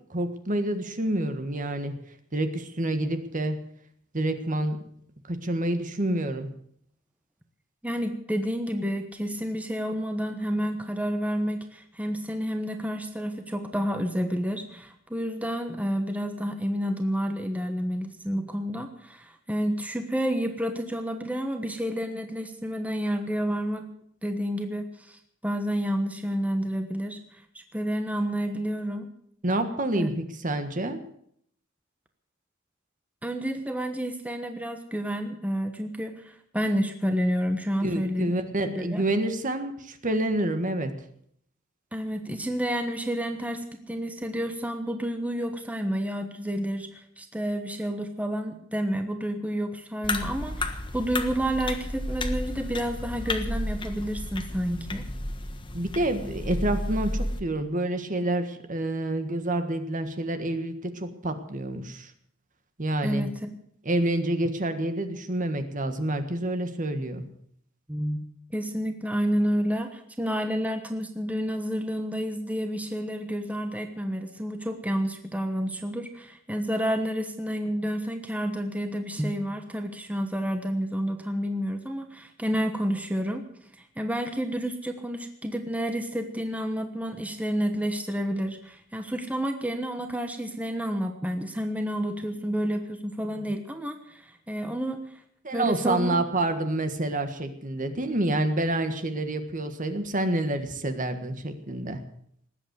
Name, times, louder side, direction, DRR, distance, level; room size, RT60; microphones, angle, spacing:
voice 1, 0.1-1.9 2.3-3.6 4.1-4.8 5.3-6.5 29.4-31.0 37.8-40.9 55.7-62.1 62.8-63.3 63.8-67.2 95.4-102.0, right 1 dB, 40° right, 8 dB, 1.6 m, -28 dB
voice 2, 7.8-23.9 24.2-29.1 29.9-30.1 33.2-38.3 38.7-39.0 41.9-55.0 63.0-63.5 67.9-68.2 68.5-83.4 83.8-95.2 95.5-96.2, equal, 5° right, 6 dB, 1.2 m, -30 dB
sound 1, 50.0-57.4, left 1 dB, 25° left, 1.4 m, -32 dB
20.0 x 8.4 x 8.1 m, 0.68 s
head